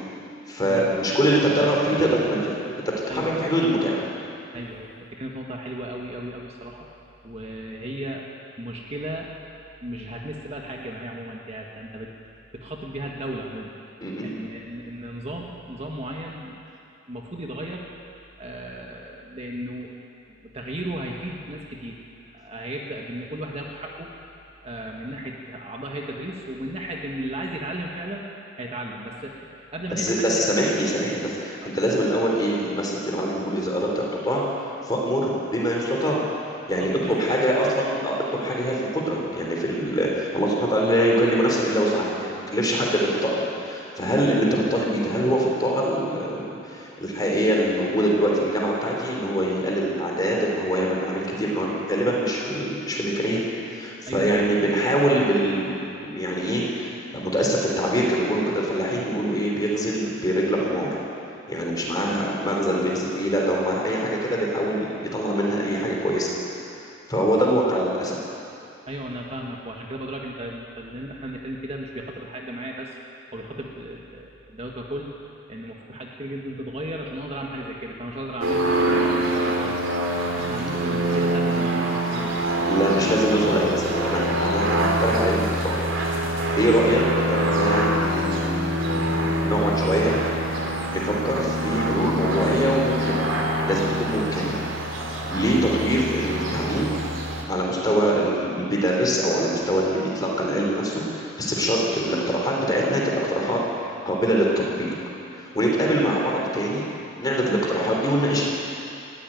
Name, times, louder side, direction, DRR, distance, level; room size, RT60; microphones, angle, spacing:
voice 1, 0.5-2.6 3.1-4.0 14.0-14.3 29.9-34.4 34.8-36.2 36.7-43.4 43.6-53.4 53.7-55.7 56.0-60.9 61.5-66.3 67.1-68.2 82.7-85.9 86.2-87.0 87.3-90.2 90.9-93.2 93.7-94.5 95.3-97.0 97.5-103.6 104.1-104.9 105.3-106.9 107.2-108.5, equal, 20° left, -2 dB, 4.1 m, -24 dB
voice 2, 1.3-1.7 3.1-3.5 4.5-6.9 7.2-8.3 8.6-9.3 9.8-12.1 12.5-13.7 14.2-16.6 17.1-17.9 18.4-19.9 20.5-22.0 22.2-24.1 24.6-28.2 28.6-30.7 31.6-31.7 36.8-37.5 54.1-54.5 68.9-72.9 73.3-75.1 75.5-79.8 80.4-82.4 83.0-83.2 86.6-86.7 95.4-95.5, right 1 dB, 30° right, 0 dB, 1.6 m, -35 dB
sound 1, 78.4-97.4, right 1 dB, 80° right, 3.1 m, -25 dB
20.5 x 15.5 x 9.2 m, 2.7 s
head